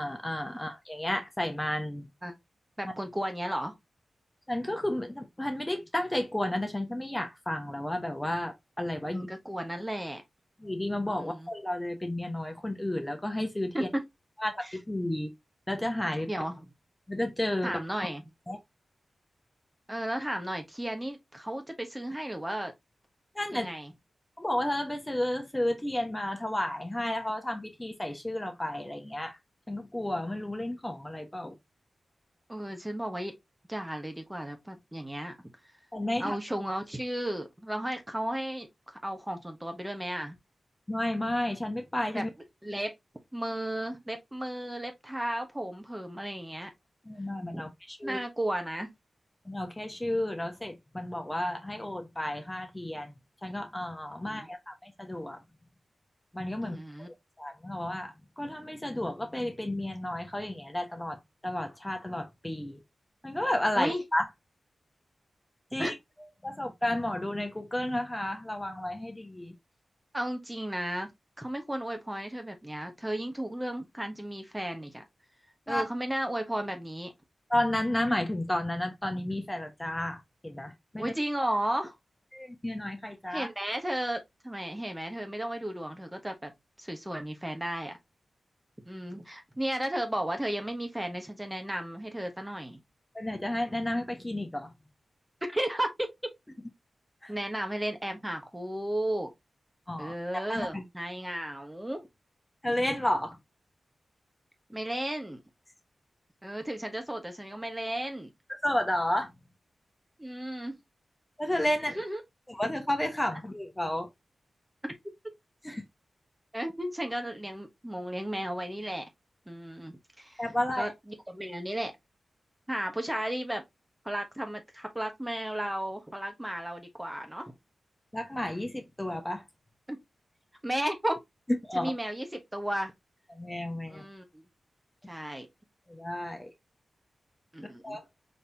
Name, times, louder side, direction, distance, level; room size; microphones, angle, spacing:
voice 1, 0.0-2.1 4.5-9.3 10.6-13.9 14.4-15.3 15.7-16.3 17.1-17.8 18.5-18.6 23.3-23.7 24.4-29.4 29.7-31.6 35.9-36.4 40.9-42.3 47.1-48.2 49.4-53.1 53.4-55.4 56.3-56.8 57.4-62.8 63.2-64.3 65.7-65.9 66.4-69.5 75.7-75.8 77.5-81.1 82.3-83.5 93.1-94.7 97.2-97.3 99.9-100.8 102.6-103.4 108.5-109.3 111.4-112.0 112.5-114.1 115.6-115.8 120.4-120.9 128.1-129.4 131.5-131.9 133.3-134.0 135.9-136.5 137.8-138.1, left 1 dB, 20° left, 1.1 m, -32 dB
voice 2, 2.8-3.8 9.1-10.2 11.2-11.5 13.7-14.0 14.6-14.8 16.3-16.7 17.6-18.2 19.9-22.7 23.5-23.9 32.5-33.3 33.7-35.3 36.2-40.4 42.1-42.2 42.6-42.9 43.3-46.7 48.0-48.9 54.2-54.5 56.6-57.1 63.7-64.0 65.8-65.9 70.1-71.1 71.4-75.0 75.7-77.1 81.0-82.0 83.3-86.5 86.8-88.0 88.9-92.8 95.4-96.1 97.3-99.3 100.0-102.0 104.7-105.4 106.4-108.3 110.2-110.8 111.9-112.2 113.3-113.4 114.8-114.9 116.5-119.1 119.5-120.4 120.8-121.9 122.7-123.6 124.0-127.5 129.9-130.0 130.6-131.2 131.7-132.9 133.9-134.4 135.1-135.5 137.5-138.0, right 1 dB, 15° right, 1.1 m, -34 dB
4.3 x 3.2 x 2.7 m
cardioid pair, 40°, 0 cm